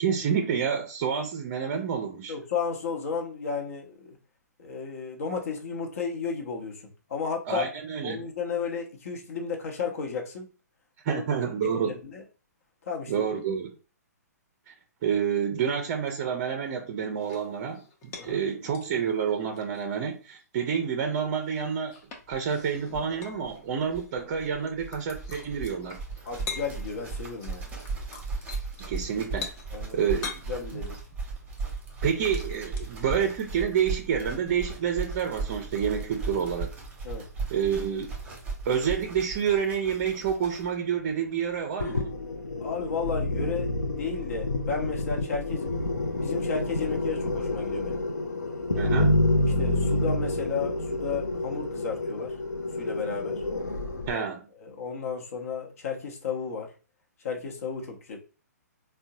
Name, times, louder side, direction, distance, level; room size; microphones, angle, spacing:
voice 1, 0.0-2.3 7.5-8.2 11.0-11.9 13.1-13.7 14.7-14.8 15.0-21.9 22.3-26.0 28.8-29.5 29.9-30.4 32.0-36.7 37.5-38.1 38.7-42.2 48.7-49.2 54.1-54.5, right 7 dB, 35° right, 0.5 m, -28 dB
voice 2, 2.3-4.2 4.6-6.8 7.1-7.6 8.0-10.5 11.1-11.2 11.7-12.2 12.9-13.3 18.2-18.4 26.2-27.6 29.7-30.1 30.5-31.0 37.0-37.2 42.6-45.8 46.2-48.0 49.6-52.4 52.8-53.4 54.1-54.2 54.6-56.7 57.2-58.2, left 5 dB, 55° left, 0.9 m, -33 dB
eating cereal, 17.2-18.5 18.7-20.0 20.4-20.5 21.5-24.3 24.6-27.1 27.4-33.4 34.2-34.3, left 5 dB, 30° left, 0.7 m, -43 dB
sound 1, 22.3-22.4 22.6-22.7 22.9-40.7, right 4 dB, 15° right, 0.9 m, -37 dB
sound 2, 41.8-54.1, left 2 dB, 80° left, 0.6 m, -28 dB
3.6 x 2.1 x 2.7 m
figure-of-eight pair, 120°, 9 cm